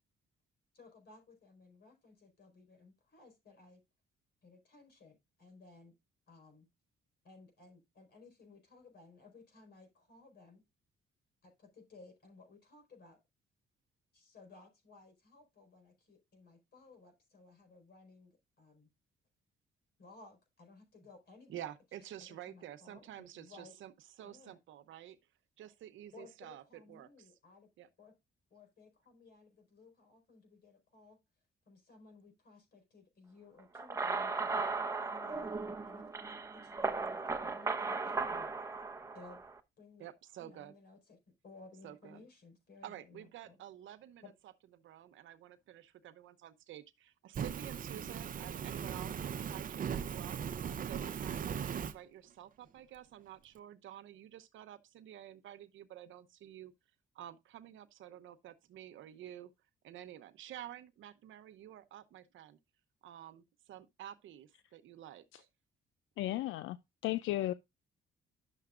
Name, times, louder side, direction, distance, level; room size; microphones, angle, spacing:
voice 1, 0.7-3.8 4.4-5.9 6.3-6.7 7.2-10.6 11.4-13.2 14.1-18.9 20.0-23.7 24.2-24.6 26.1-27.7 28.0-28.1 28.5-31.2 31.6-34.8 35.1-36.1 36.5-38.6 39.1-39.4 39.8-40.1 40.4-43.6 44.2-44.3, left 3 dB, 55° left, 4.6 m, -58 dB
voice 2, 21.5-23.9 24.2-25.2 25.6-27.3 27.8-27.9 40.0-40.7 41.8-42.3 42.8-44.2 44.7-50.3 50.8-56.7 57.1-59.5 59.8-62.6 63.0-65.5, right 12 dB, 75° right, 0.8 m, -50 dB
ns rubberarm, 33.7-39.5, right 4 dB, 15° right, 0.9 m, -37 dB
Fire, 47.3-51.9, right 8 dB, 45° right, 0.6 m, -38 dB
voice 3, 66.2-66.8 67.0-67.5, left 15 dB, 80° left, 0.4 m, -34 dB
11.0 x 6.7 x 2.4 m
cardioid pair, 90°, 20 cm